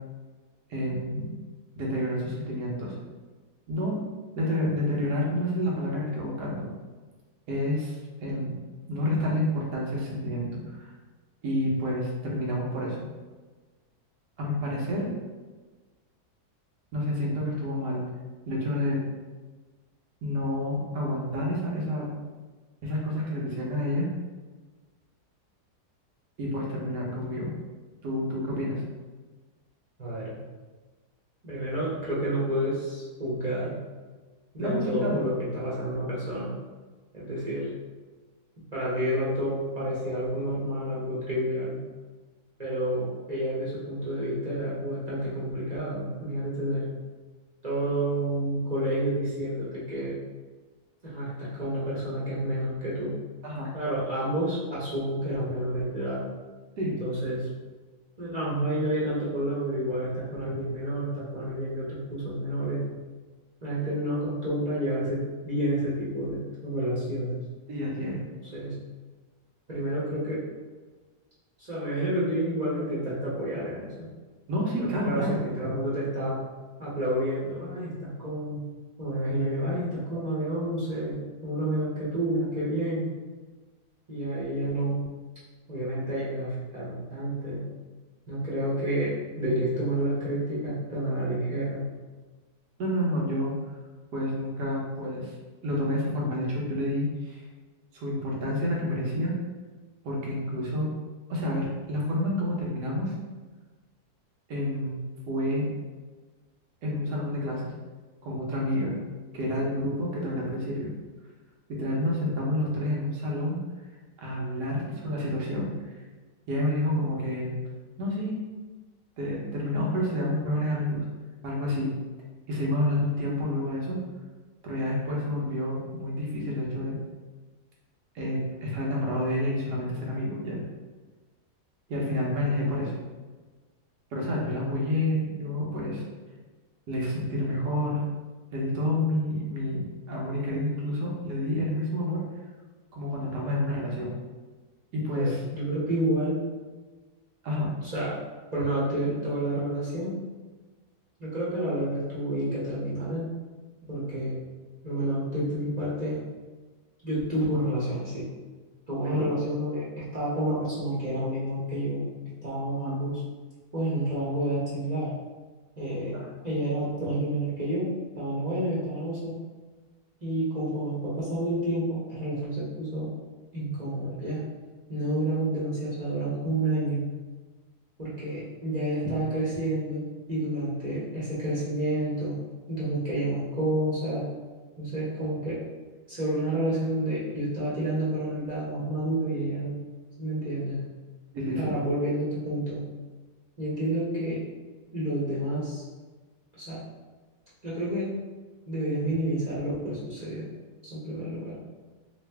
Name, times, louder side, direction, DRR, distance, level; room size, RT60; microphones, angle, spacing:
voice 1, 0.7-1.4 1.8-2.9 3.7-4.0 4.4-6.7 7.5-8.5 8.9-10.9 11.4-13.0 14.4-15.1 16.9-18.0 18.5-19.0 20.2-22.1 22.8-24.1 26.4-27.5 28.0-28.8 34.6-35.2 53.4-53.7 56.8-56.9 67.7-68.2 74.5-75.3 92.8-93.5 94.1-95.3 95.6-97.4 97.9-99.3 100.0-100.9 101.3-103.1 104.5-105.7 106.8-107.7 108.2-108.9 109.3-110.9 111.8-113.6 114.2-115.7 116.5-117.5 118.0-118.4 119.2-121.0 121.4-121.9 122.5-124.0 124.6-127.0 128.1-130.6 131.9-132.9 134.1-136.0 136.9-138.0 138.5-142.2 142.9-144.2 144.9-145.4 147.4-147.7 159.0-159.3 162.8-162.9 166.1-166.3 191.3-191.7, left 1 dB, 85° right, -3 dB, 1.5 m, -29 dB
voice 2, 30.0-30.4 31.4-33.8 34.5-36.6 37.1-37.7 38.7-41.8 42.6-46.9 47.6-50.2 51.0-53.2 53.7-56.3 57.0-57.5 58.2-62.9 63.6-67.4 68.5-68.8 69.7-70.4 71.6-74.1 74.8-76.5 76.8-78.7 79.0-83.1 84.1-85.0 85.7-87.7 88.3-91.8 145.1-146.4 147.8-148.1 148.5-150.1 151.2-153.3 153.9-154.5 154.8-156.2 157.0-158.2 158.9-162.1 162.4-163.2 163.7-165.1 165.8-167.9 168.1-169.3 170.2-173.1 173.5-174.4 174.9-177.1 178.0-180.0 180.3-182.4 182.7-184.3 184.8-185.6 186.1-189.8 190.2-190.8 191.6-192.9 193.6-194.4 194.9-195.8 196.5-196.8 197.6-198.1 198.7-200.4 200.8-201.6, right 1 dB, 30° right, -9 dB, 0.8 m, -29 dB
3.2 x 2.5 x 3.3 m, 1.3 s
omnidirectional pair, 1.7 m